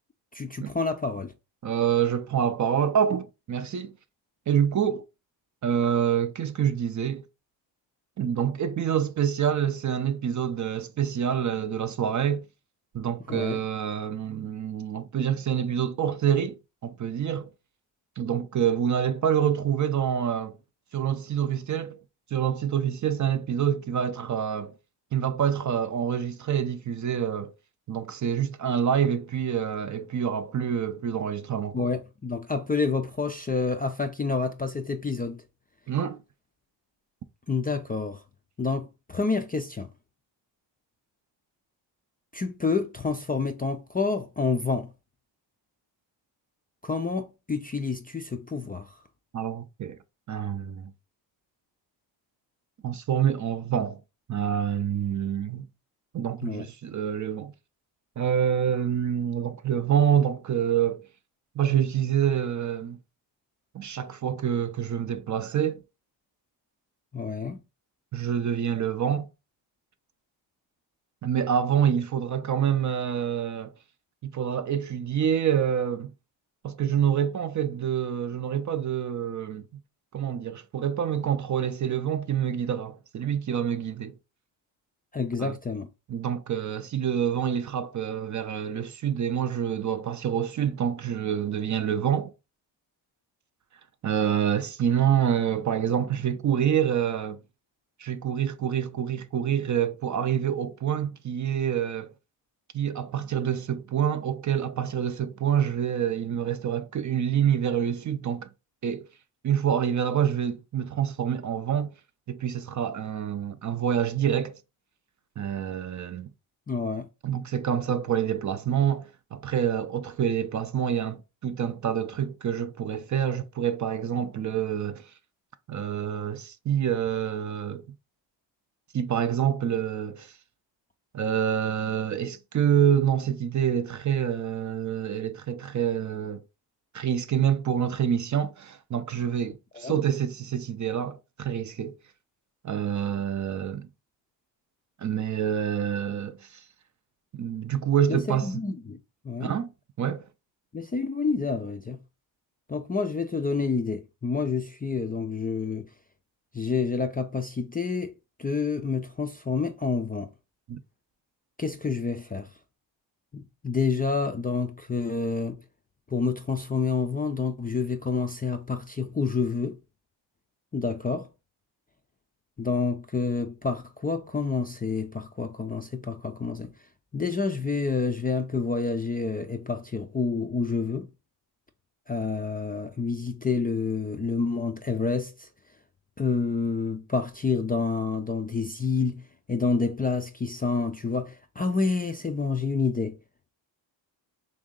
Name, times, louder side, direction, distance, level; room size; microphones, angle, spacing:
voice 1, 0.3-1.3 13.3-13.6 31.7-35.4 37.5-38.2 38.6-39.9 42.3-44.9 46.8-48.9 56.4-56.7 67.1-67.6 85.1-85.9 116.7-117.1 139.7-140.0 148.1-149.0 149.2-149.5 150.7-152.0 152.7-155.9 156.5-158.1 158.4-160.3 161.6-162.5 163.3-165.6 166.1-169.8 170.7-171.3 172.6-176.7 177.1-181.1 182.1-185.5 186.2-193.2, left 4 dB, 20° left, 0.3 m, -28 dB
voice 2, 1.6-3.9 4.5-5.0 5.6-7.2 8.2-12.4 12.9-17.5 18.2-20.6 20.9-22.0 22.3-24.7 25.1-27.5 27.9-31.8 35.9-36.2 49.3-50.0 50.3-50.9 52.8-54.0 54.3-55.7 56.1-57.5 58.2-61.1 61.6-63.0 63.7-65.8 68.1-69.3 71.2-73.7 74.2-76.1 76.6-79.7 80.1-84.1 85.4-85.6 86.1-92.3 94.0-97.4 98.0-102.1 102.7-108.5 108.8-109.1 109.4-111.9 112.3-114.6 115.4-116.3 117.2-125.1 125.7-127.8 128.9-130.3 131.1-136.4 136.9-142.0 142.6-143.9 145.0-146.6 147.3-148.5 149.4-149.7 150.0-150.2 160.7-160.8, right 9 dB, 40° right, 0.4 m, -27 dB
3.8 x 2.7 x 3.6 m
cardioid pair, 80°, 46 cm